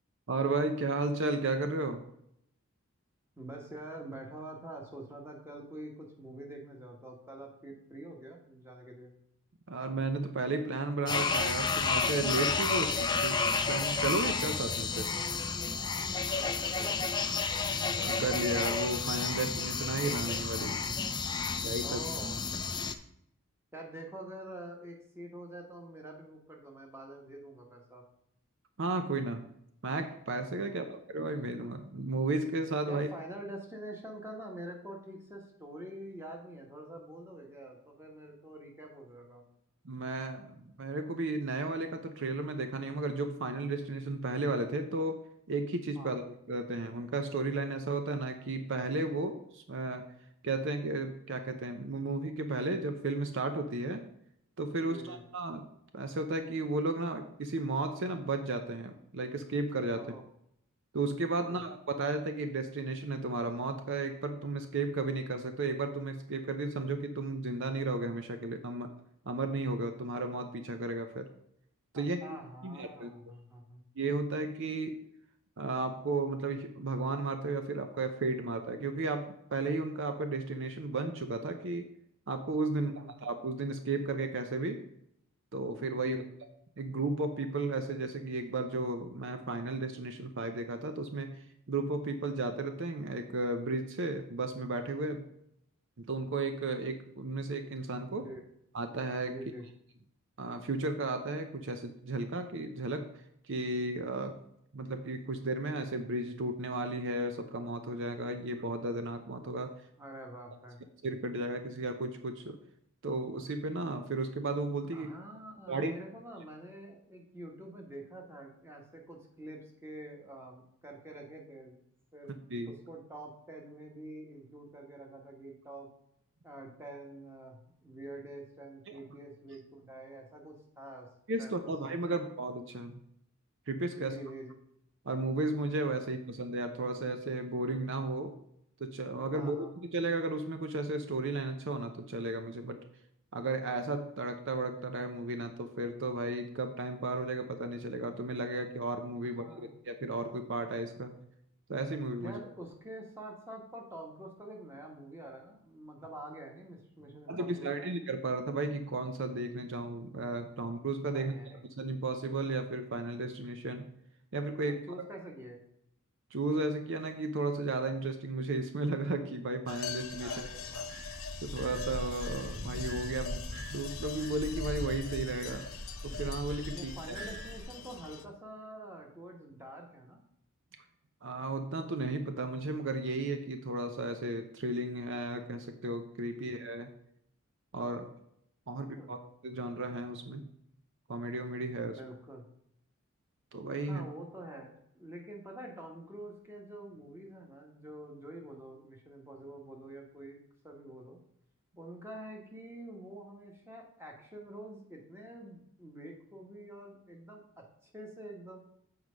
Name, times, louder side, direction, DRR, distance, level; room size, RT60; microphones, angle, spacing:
voice 1, 0.3-2.0 9.7-12.9 13.2-13.4 13.7-15.1 18.0-20.8 21.6-22.0 28.8-29.5 29.8-33.1 39.8-45.2 45.5-46.2 46.5-50.0 50.4-54.0 54.6-55.6 55.9-60.1 60.9-68.9 69.3-71.3 71.9-72.2 72.6-73.1 74.0-74.9 75.6-81.9 82.3-84.8 85.5-86.2 86.8-95.2 96.0-98.3 98.7-99.3 100.4-103.0 103.5-104.4 104.7-109.7 111.0-112.6 113.0-115.1 115.7-115.9 122.5-122.7 128.9-129.0 131.3-133.0 133.7-134.2 135.0-138.3 138.8-139.7 139.9-142.8 143.3-151.2 151.7-152.4 157.3-161.3 161.8-163.9 164.3-164.7 166.3-170.4 171.4-175.7 176.0-177.2 181.2-186.9 187.7-188.1 188.7-189.2 189.4-190.5 191.1-192.0 193.5-194.0, right 2 dB, 60° right, 7 dB, 0.7 m, -34 dB
voice 2, 3.4-9.1 12.6-13.0 16.3-17.2 21.8-22.5 23.7-28.0 30.6-30.9 32.9-39.4 45.9-46.2 54.8-55.2 59.9-60.2 61.4-61.6 71.9-73.8 82.7-83.1 85.9-86.2 98.2-98.4 99.3-99.6 110.0-110.8 114.9-121.8 122.1-122.3 122.7-125.9 126.4-131.1 131.4-131.6 132.1-132.2 134.0-134.5 136.0-136.1 139.3-139.7 149.2-149.8 152.2-157.9 161.1-161.6 164.6-165.6 170.2-170.9 176.7-180.2 186.4-186.5 188.7-189.3 191.8-192.4 193.8-200.4 200.6-201.2 201.8-208.6, right 1 dB, 10° right, 1 dB, 1.4 m, -47 dB
sound 1, 11.1-22.9, left 4 dB, 20° left, 0.5 m, -31 dB
sound 2, 169.7-178.2, left 6 dB, 75° left, 0.7 m, -43 dB
sound 3, 170.1-177.6, equal, 30° right, 3.2 m, -41 dB
7.8 x 4.8 x 5.1 m, 0.73 s
head